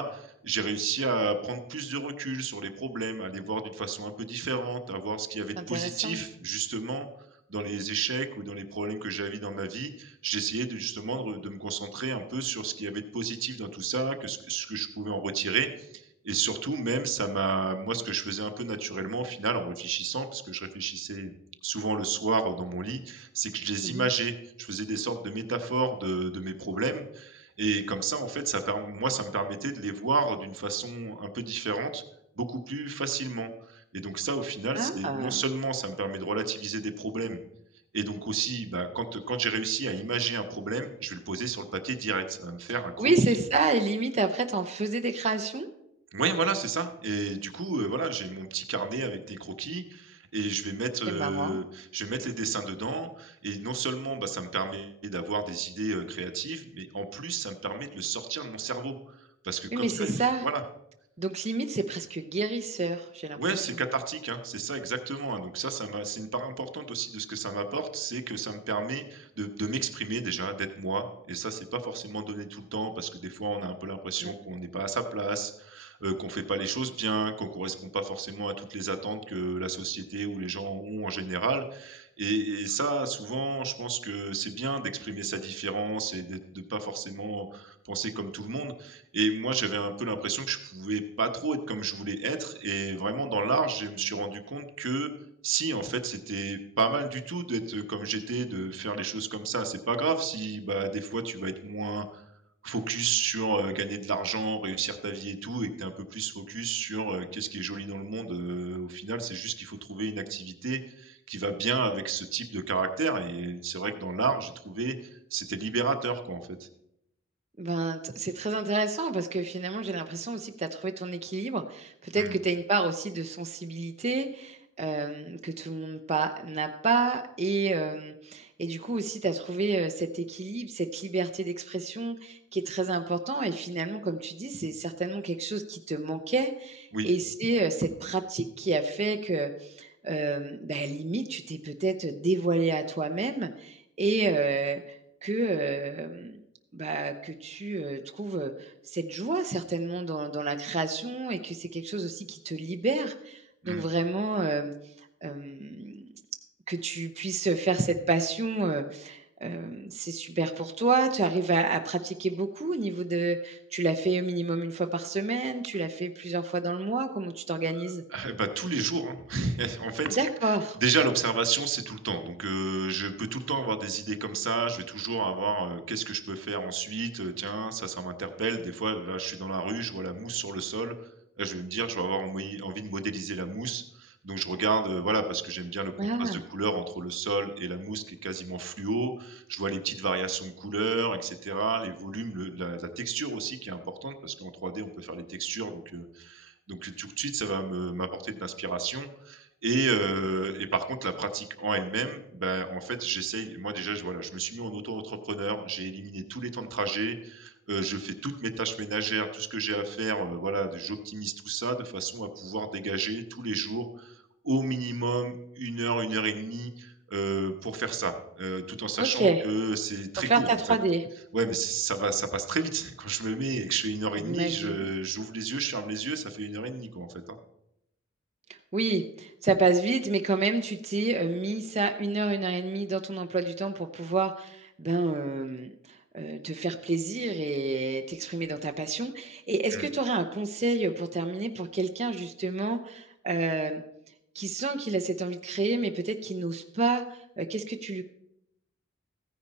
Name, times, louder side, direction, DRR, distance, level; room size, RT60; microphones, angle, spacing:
voice 1, 0.0-7.1 7.5-15.9 16.2-21.3 21.6-32.0 32.4-37.4 37.9-43.1 46.1-59.0 59.4-60.1 60.4-60.6 63.4-95.1 95.4-102.2 102.6-114.9 115.3-116.7 122.1-122.4 136.9-137.1 153.6-153.8 168.1-170.5 170.8-180.9 181.4-214.1 214.4-220.5 221.3-227.4 239.7-239.9, right 4 dB, 90° right, 7 dB, 1.1 m, -31 dB
voice 2, 5.6-6.2 23.8-24.1 34.7-35.4 43.0-45.7 51.1-51.6 59.7-60.5 61.2-63.4 74.2-74.3 117.6-146.4 146.7-154.7 155.2-156.1 156.7-168.0 170.2-170.8 186.0-186.4 219.0-219.4 220.2-221.0 224.2-224.9 228.7-243.8 244.3-247.0 247.4-248.0, right 3 dB, 35° right, 6 dB, 0.7 m, -29 dB
15.0 x 9.9 x 4.2 m, 0.78 s
head